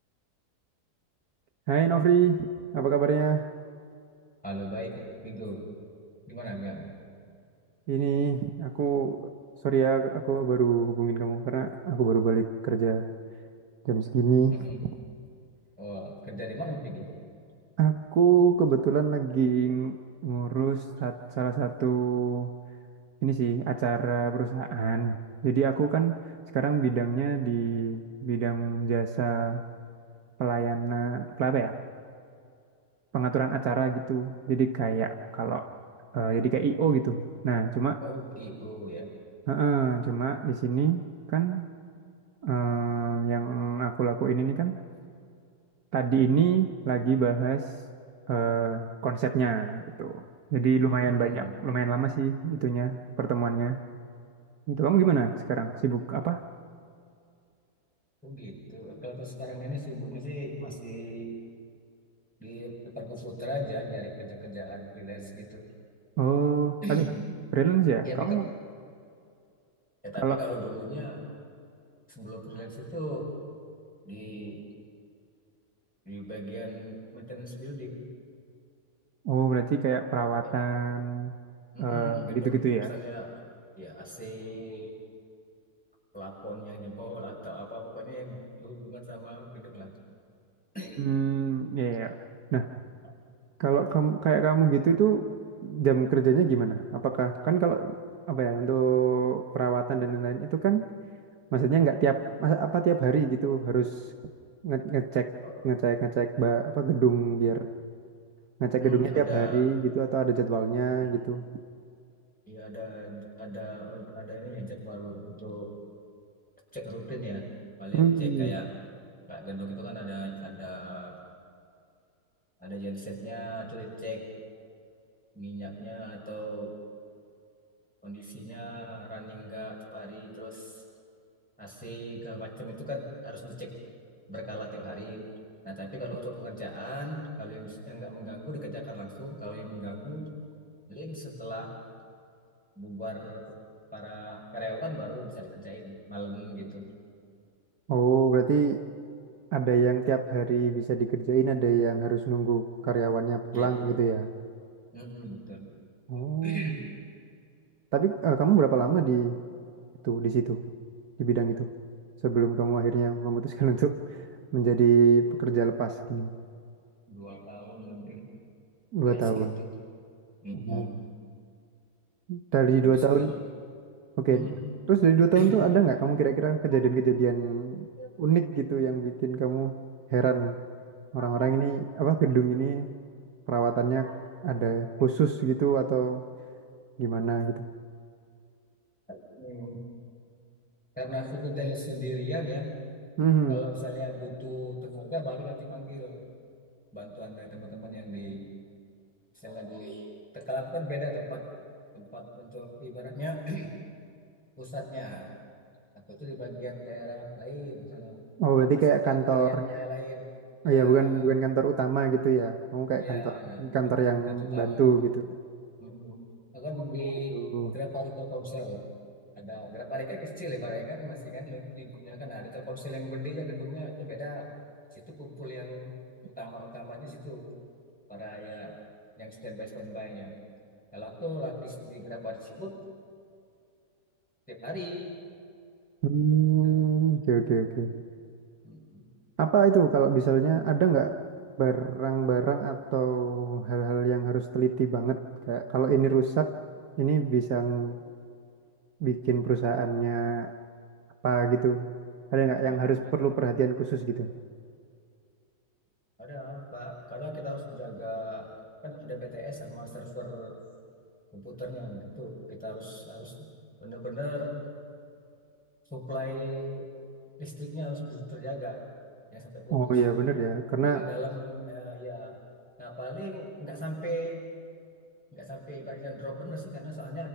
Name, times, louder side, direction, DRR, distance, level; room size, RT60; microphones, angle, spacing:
voice 1, 1.7-2.5 2.7-3.5 7.9-9.2 9.6-13.1 13.8-14.6 17.8-20.0 20.2-22.5 23.2-26.1 26.5-29.6 30.4-31.7 33.1-35.6 36.1-38.0 39.5-41.7 42.4-44.8 45.9-47.6 48.3-50.2 50.5-53.8 54.7-56.4 66.2-67.0 67.5-68.4 70.2-70.4 79.2-81.3 81.8-83.0 91.0-92.1 92.5-92.7 93.6-95.3 95.6-97.9 98.3-100.9 101.5-103.9 104.6-105.3 105.6-107.7 108.6-111.4 117.9-118.5 147.9-148.8 149.5-154.3 156.1-156.7 157.9-159.4 160.0-160.6 161.2-161.7 162.2-164.2 164.5-166.3 168.9-169.6 170.5-170.9 172.3-173.3 174.2-174.5 174.9-177.9 178.2-179.7 180.1-180.6 181.1-182.9 183.5-184.1 184.4-186.2 187.0-187.7 193.2-193.6 208.4-209.7 210.6-215.3 217.3-217.7 236.0-237.9 239.4-241.2 241.6-245.2 245.5-246.5 247.0-248.0 249.0-250.5 251.2-251.9 252.3-254.3 269.7-271.0, right 7 dB, 65° right, 6 dB, 1.4 m, -25 dB
voice 2, 4.4-5.6 6.3-6.9 14.5-14.9 15.8-17.1 20.8-21.0 38.0-39.1 51.0-51.5 58.2-61.4 62.4-65.6 66.8-67.2 68.0-68.4 70.0-71.3 72.1-73.4 74.0-74.6 76.0-78.1 80.4-80.6 81.7-83.4 83.8-84.9 86.1-89.9 90.7-91.0 93.0-93.1 105.4-105.6 108.8-109.6 111.0-111.2 112.5-115.7 116.7-117.5 117.8-118.7 119.3-121.1 122.6-124.2 125.3-126.8 128.0-130.8 131.6-133.7 134.3-135.2 135.6-140.3 140.9-141.7 142.7-143.4 143.9-146.9 153.5-153.8 154.9-155.7 156.4-156.8 165.2-165.4 167.1-168.3 169.0-169.7 170.4-171.0 172.8-173.4 174.3-174.8 175.3-175.6 176.7-176.8 178.0-178.1 181.2-181.5 182.3-182.5 184.0-185.1 189.1-189.8 190.9-192.7 193.5-196.2 196.9-198.5 199.3-200.1 200.3-201.5 201.9-203.7 204.6-205.3 205.9-208.2 208.6-210.3 210.6-211.3 213.0-213.7 214.3-214.9 215.8-216.2 216.5-217.4 217.7-218.8 219.3-224.5 224.9-225.9 226.2-227.5 228.1-228.8 229.2-230.3 230.9-232.8 234.5-235.1 236.4-236.8 238.6-239.0 252.6-253.1 256.2-258.5 258.8-260.5 261.3-263.5 263.8-264.6 265.9-266.9 267.4-268.8 269.3-270.0 270.8-272.4 272.8-274.4 275.3-277.3, equal, 5° left, -3 dB, 6.7 m, -38 dB
29.5 x 28.5 x 5.6 m, 2.4 s
omnidirectional pair, 1.7 m